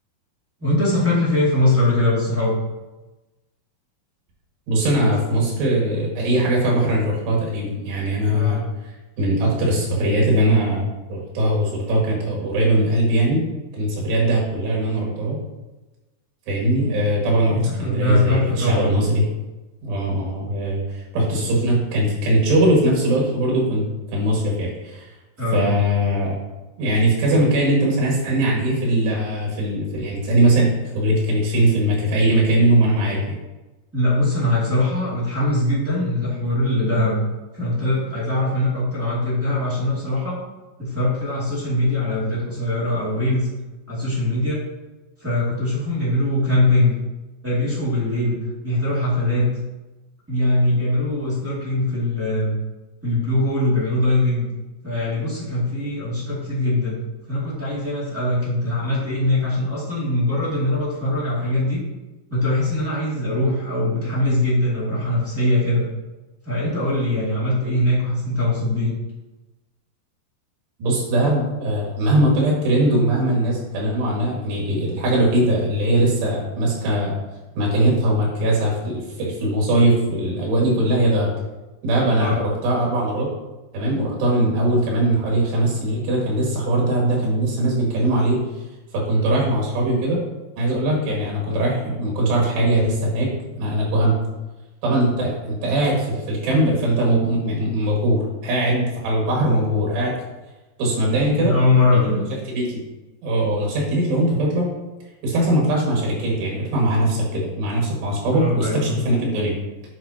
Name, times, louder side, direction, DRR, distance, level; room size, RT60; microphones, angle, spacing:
voice 1, 0.6-2.6 8.3-8.6 17.5-19.1 25.4-25.6 33.9-37.2 37.5-40.4 40.8-43.5 43.9-44.6 45.2-46.9 47.4-49.5 50.3-52.6 53.0-54.5 54.8-57.0 57.3-61.8 62.3-65.9 66.4-68.9 82.2-82.4 101.4-102.3 108.3-109.1, left 1 dB, 15° right, -9 dB, 0.5 m, -21 dB
voice 2, 4.7-8.6 9.2-13.4 13.7-15.4 16.5-19.2 19.8-23.9 24.1-25.1 25.5-26.3 26.8-33.4 70.8-77.2 77.6-81.3 81.8-83.3 83.7-88.4 88.9-90.2 90.6-94.2 94.8-100.2 100.8-101.6 101.9-102.1 102.5-102.8 103.2-104.7 105.2-109.5, right 1 dB, 85° right, -2 dB, 4.2 m, -20 dB
9.4 x 5.7 x 2.9 m, 1.1 s
omnidirectional pair, 4.8 m